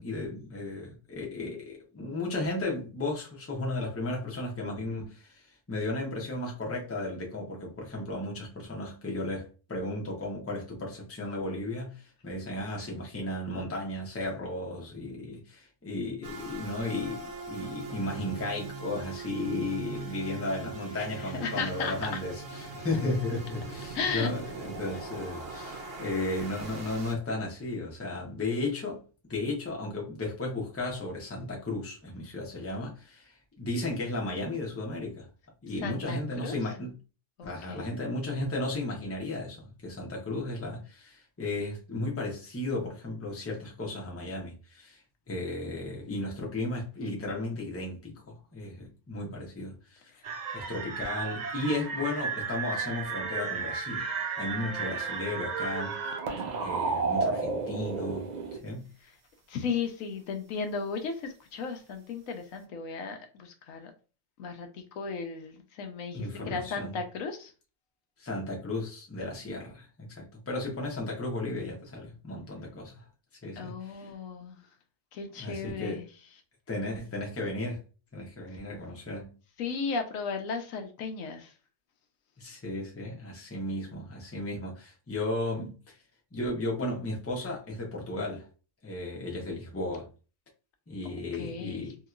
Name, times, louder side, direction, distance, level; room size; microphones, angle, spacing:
voice 1, 0.0-29.0 29.3-35.3 35.6-37.0 37.4-45.0 45.3-50.1 50.5-54.1 54.3-56.0 56.6-58.3 58.6-58.9 66.1-66.9 68.2-73.0 73.4-74.1 75.4-76.0 76.7-77.8 78.1-79.3 82.4-86.0 86.3-88.5 88.8-90.1 90.9-92.0, left 2 dB, 15° left, 0.6 m, -34 dB
sound 1, 16.2-27.1, right 4 dB, 85° right, 1.1 m, -41 dB
voice 2, 20.9-21.9 23.9-24.3 35.8-36.5 37.4-37.8 50.1-50.2 59.0-59.2 59.5-63.9 64.4-67.5 73.6-74.6 75.1-76.1 79.6-81.5 91.0-91.9, left 5 dB, 85° left, 1.1 m, -35 dB
sound 2, 50.2-58.6, right 4 dB, 65° right, 0.4 m, -33 dB
2.9 x 2.9 x 2.4 m
omnidirectional pair, 1.4 m